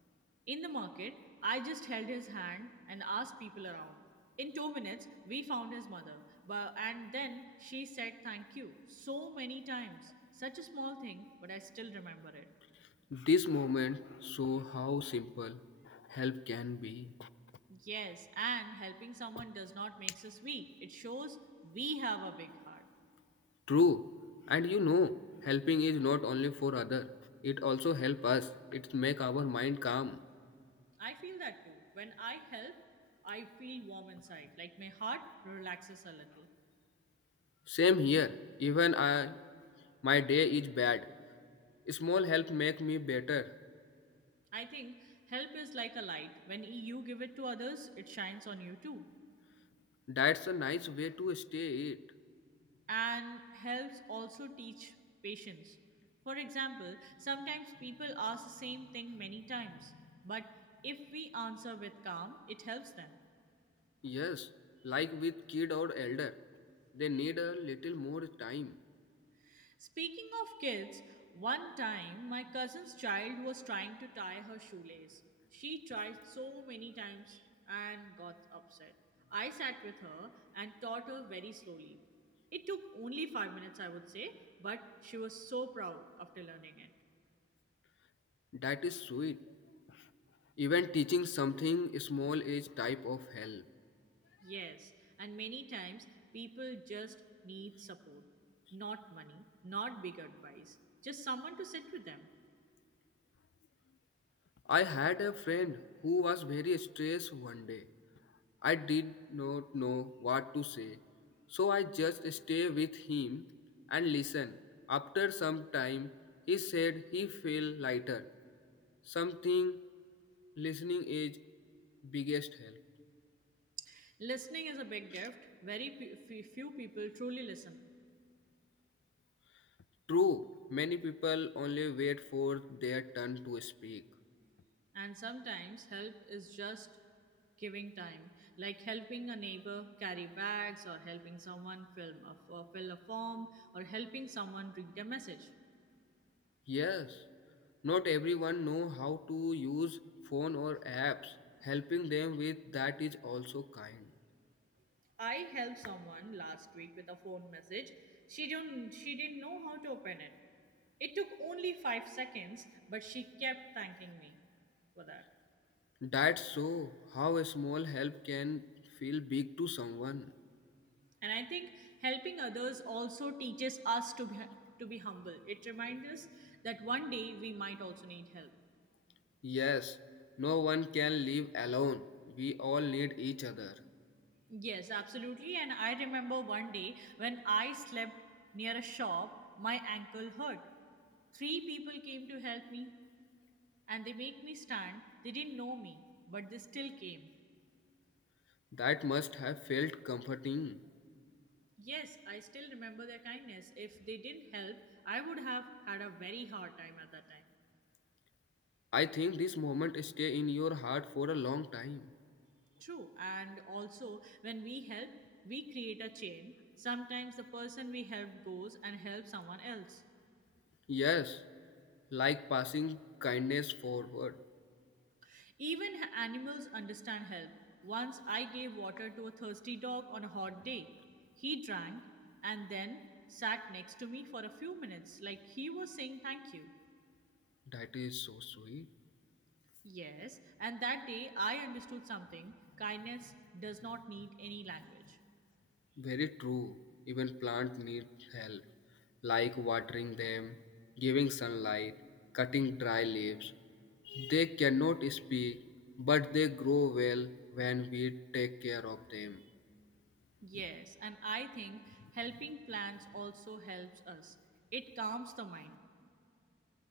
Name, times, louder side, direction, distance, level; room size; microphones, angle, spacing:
voice 1, 0.5-1.2 1.4-4.0 4.4-12.5 17.7-21.4 21.6-22.8 31.0-32.8 33.2-36.5 44.5-49.0 52.9-54.9 55.2-55.8 56.3-59.9 60.2-60.5 60.8-63.2 69.5-75.2 75.5-78.9 79.3-82.0 82.5-84.3 84.6-86.9 94.4-94.9 95.2-96.0 96.3-97.1 97.4-98.2 98.7-100.8 101.0-102.3 123.8-127.8 134.9-136.9 137.6-145.5 155.2-157.9 158.3-160.3 161.0-164.4 165.0-165.2 171.2-174.5 174.8-178.5 184.5-188.1 188.5-189.3 189.6-190.6 191.3-192.9 193.9-196.0 196.3-197.3 201.8-207.4 212.8-215.1 215.4-220.0 225.2-227.5 227.8-230.9 231.4-232.1 232.4-233.0 233.3-236.7 239.8-245.2 260.4-264.3 264.7-265.8, right 3 dB, 45° right, 0.7 m, -42 dB
voice 2, 13.1-15.6 15.9-17.3 23.7-24.1 24.5-27.1 27.4-30.2 37.7-39.4 40.0-41.1 41.9-43.5 50.1-52.0 64.0-64.5 64.8-66.3 66.9-68.7 88.5-89.4 90.6-93.6 104.7-107.9 108.6-111.0 111.5-113.4 113.9-114.6 114.9-116.1 116.5-118.3 119.1-119.8 120.6-121.4 122.0-122.7 130.1-130.4 130.7-134.0 146.7-147.2 147.8-150.0 150.3-151.3 151.6-154.1 166.0-168.6 169.0-170.3 179.4-180.0 180.4-183.8 198.7-200.8 208.9-212.1 220.9-221.4 222.1-224.4 237.7-238.9 246.0-246.8 247.1-248.6 249.2-250.6 251.0-252.0 252.3-253.5 254.1-255.6 256.0-259.4 260.5-260.6, left 5 dB, 85° left, 0.4 m, -34 dB
18.5 x 17.0 x 8.2 m
head